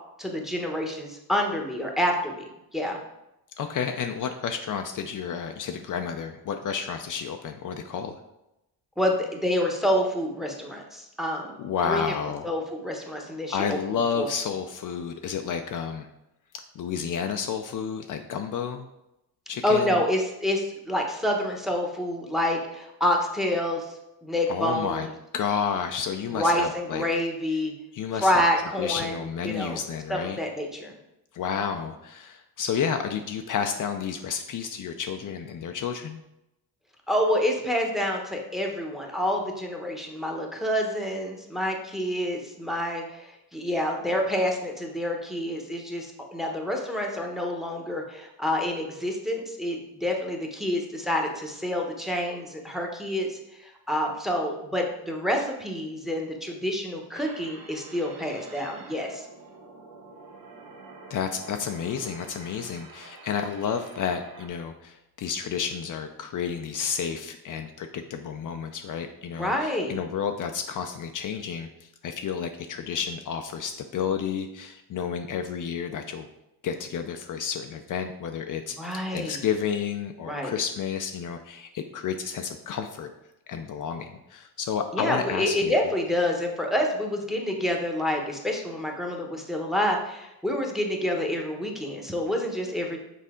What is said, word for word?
to the generations under me or after me. Yeah. Okay, and what restaurants did your, uh, you said your grandmother, what restaurants did she open? What were they called? Well, th they were soul food restaurants, um, three different Wow. soul food restaurants, and then she I opened the love fourth one. soul food. Is it like, um, Louisiana soul food, like gumbo Oh, no, chicken? it's it's like Southern soul food, like oxtails, neck Oh my bones, gosh, so you must have, rice and like gravy, you must have fried traditional corn, you menus know, then, stuff of right? that nature. Wow. So yeah, do do you pass down these recipes to your children and and their children? Oh, well, it's passed down to everyone, all the generation, my little cousins, my kids, my yeah, they're passing it to their kids. It's just uh, now the restaurants are no longer uh, in existence. It definitely the kids decided to sell the chains, her kids. Uh, so, but the recipes and the traditional cooking is still passed down. Yes. That's that's amazing, that's amazing, and I love that, you know, these traditions are creating these safe and predictable moments, right? You know, in a Right. world that's constantly changing, I feel like a tradition offers stability, knowing every year that you'll get together for a certain event, whether it's Right. Thanksgiving or Right. Christmas, you know, it creates a sense of comfort and belonging. So I Yeah, wanna but it, ask it you. definitely does. And for us, we was getting together like, especially when my grandmother was still alive, we was getting together every weekend. So it wasn't just every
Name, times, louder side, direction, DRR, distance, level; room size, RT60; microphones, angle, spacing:
voice 1, 0.2-2.4 2.7-3.0 9.0-11.6 11.8-12.0 12.4-13.8 14.1-14.3 19.6-24.0 24.2-25.1 26.3-27.7 28.2-29.8 30.1-30.9 37.1-59.3 69.3-70.0 78.8-79.4 80.2-80.5 84.9-93.0, left 1 dB, ahead, 1 dB, 1.0 m, -28 dB
voice 2, 3.6-8.1 11.6-12.5 13.5-16.1 16.5-18.9 19.5-19.9 24.5-25.1 25.3-27.0 27.9-28.5 28.8-30.4 31.3-36.2 61.1-76.3 76.6-83.1 83.5-85.7, left 7 dB, 55° left, 6 dB, 0.5 m, -31 dB
sound 1, 57.1-64.5, right 3 dB, 65° right, 1.2 m, -48 dB
6.7 x 4.1 x 3.7 m, 0.90 s
cardioid pair, 110°, 38 cm